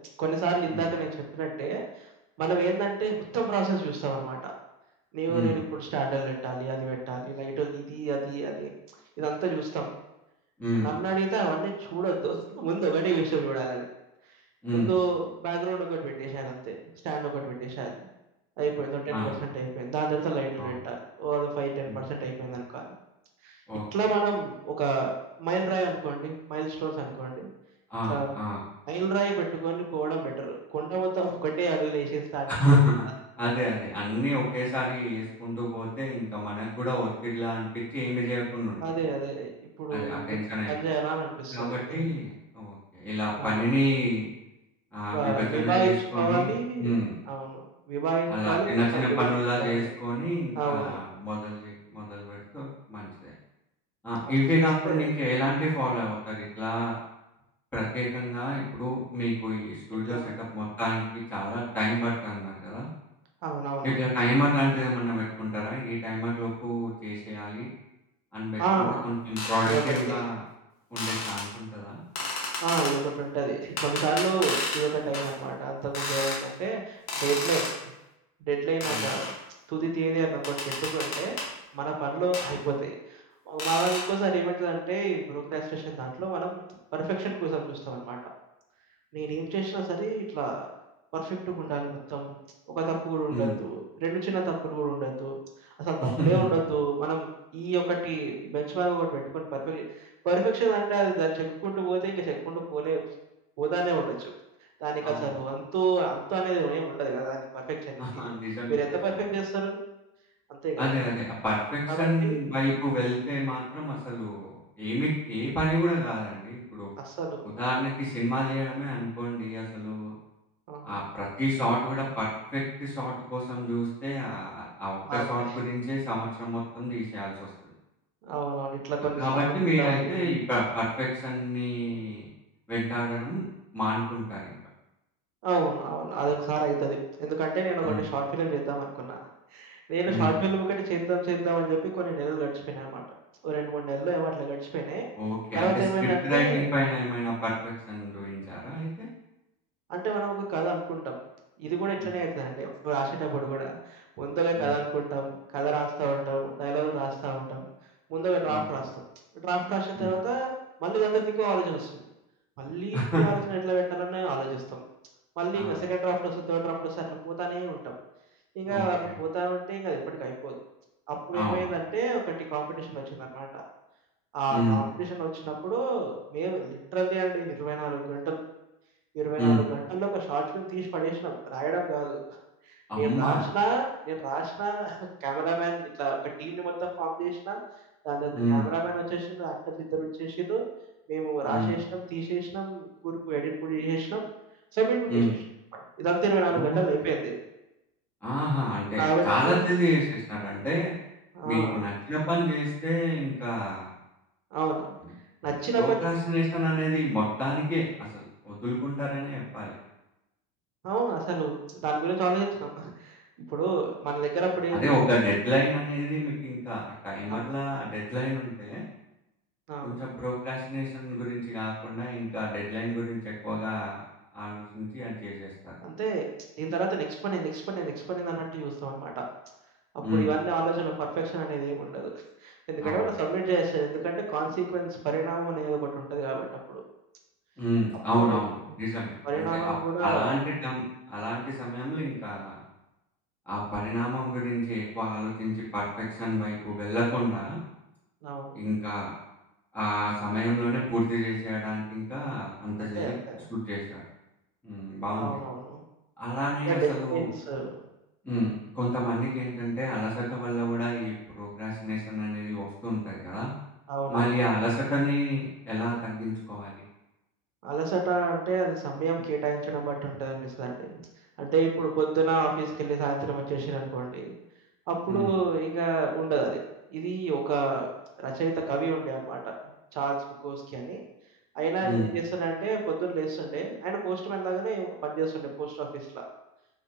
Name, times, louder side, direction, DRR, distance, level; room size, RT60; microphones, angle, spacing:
voice 1, 0.2-2.1 2.4-4.5 5.1-8.7 9.2-9.9 10.7-13.9 14.7-16.8 17.0-18.0 18.6-22.8 23.4-23.5 23.9-27.5 28.1-28.3 28.9-32.8 38.8-39.5 39.8-40.3 40.7-42.1 43.4-43.6 45.1-46.9 47.3-47.6 47.9-49.2 49.6-49.9 50.6-51.0 54.6-55.1 60.1-60.4 63.4-63.9 68.6-69.1 69.7-70.2 72.6-77.9 78.4-79.4 79.7-81.4 81.7-86.6 86.9-88.2 89.1-90.7 91.1-92.4 92.8-95.4 95.8-103.0 103.6-104.3 104.8-108.3 108.7-109.8 110.5-110.9 111.9-112.5 117.0-117.5 120.7-121.0 125.1-125.5 128.3-130.3 135.4-143.0 143.4-145.1 145.5-146.8 149.9-151.1 151.6-157.7 158.1-158.9 159.3-160.5 160.8-162.0 162.6-164.8 165.4-167.8 168.6-170.5 171.1-173.6 174.3-178.4 179.1-182.4 182.7-186.7 187.0-187.6 188.0-190.6 191.1-194.2 194.7-195.1 195.7-197.4 199.0-199.7 201.3-201.8 204.5-204.9 205.4-206.0 210.8-213.2 213.5-215.0 217.3-217.5 219.7-220.1 225.8-226.3 226.6-229.3 229.9-236.8 238.2-238.4 239.2-240.3 248.2-248.6 252.8-253.4 255.2-255.8 256.7-257.8 263.9-264.3 267.6-271.0 271.4-274.3 274.9-276.6 276.9-277.9 278.2-281.0 281.5-286.2, right 4 dB, 85° right, 2 dB, 0.5 m, -29 dB
voice 2, 5.3-5.6 10.6-11.0 14.6-14.9 19.1-19.4 20.6-20.7 21.9-22.1 23.7-23.8 27.9-28.6 32.5-32.9 33.4-39.0 39.9-40.7 41.5-44.3 44.9-47.2 48.3-53.3 54.0-57.0 57.7-62.9 63.8-67.7 68.3-70.4 70.9-72.0 78.8-79.1 93.3-93.6 96.0-96.4 105.0-105.3 108.0-108.8 109.1-109.2 110.8-116.9 117.4-120.1 120.8-127.5 129.2-132.3 132.7-133.5 133.7-134.6 137.8-138.1 140.1-140.4 145.2-149.1 152.0-152.2 154.5-154.8 158.4-158.7 159.9-160.1 162.9-163.2 165.5-165.8 168.7-169.1 171.3-171.7 174.5-174.8 179.4-179.6 182.9-183.5 188.3-188.7 191.4-191.8 195.1-195.3 196.5-196.8 198.2-200.9 201.4-203.9 205.0-205.1 205.7-209.7 214.7-218.8 219.8-224.0 224.3-225.7 230.0-230.3 232.8-233.1 237.6-239.7 240.0-242.6 243.5-247.6 248.5-249.1 249.7-253.2 253.5-254.0 254.6-255.4 256.2-257.3 258.2-263.5 264.1-266.8 275.1-275.4 281.8-282.1, equal, 10° left, -9 dB, 0.8 m, -29 dB
sound 1, 69.4-70.0 71.0-71.5 72.2-73.0 73.8-74.8 75.1-75.3 75.9-76.4 77.1-77.8 78.8-79.3 80.4-81.5 82.3-82.5 83.6-84.1, left 2 dB, 65° left, 0.7 m, -32 dB
2.4 x 2.1 x 2.7 m, 0.90 s
supercardioid pair, 155°, 19 cm